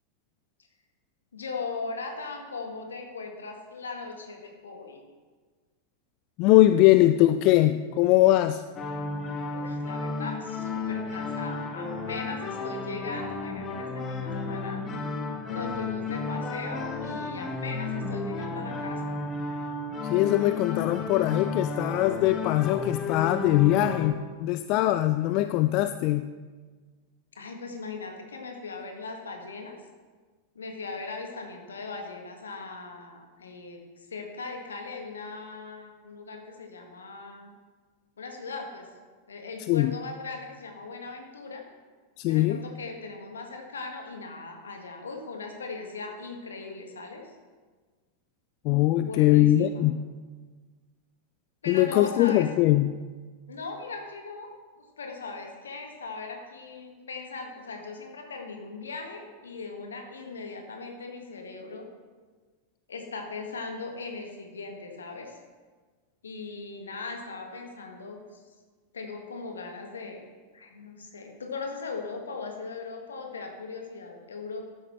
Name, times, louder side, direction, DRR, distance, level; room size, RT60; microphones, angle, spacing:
voice 1, 1.3-5.0 9.5-14.8 15.5-19.2 27.3-29.8 30.5-37.5 38.2-38.9 39.3-41.6 42.3-47.3 49.0-49.8 51.6-52.5 53.5-61.9 62.9-65.4 66.2-68.4 68.9-70.2 70.5-74.7, left 4 dB, 70° left, 3 dB, 1.7 m, -39 dB
voice 2, 6.4-8.6 20.1-26.3 39.7-39.9 42.2-42.6 48.6-50.0 51.7-52.9, left 15 dB, 40° left, 11 dB, 0.3 m, -21 dB
sound 1, 8.8-24.1, left 3 dB, 25° left, 1.2 m, -33 dB
13.5 x 10.5 x 3.2 m, 1.4 s
figure-of-eight pair, 90°, 0 cm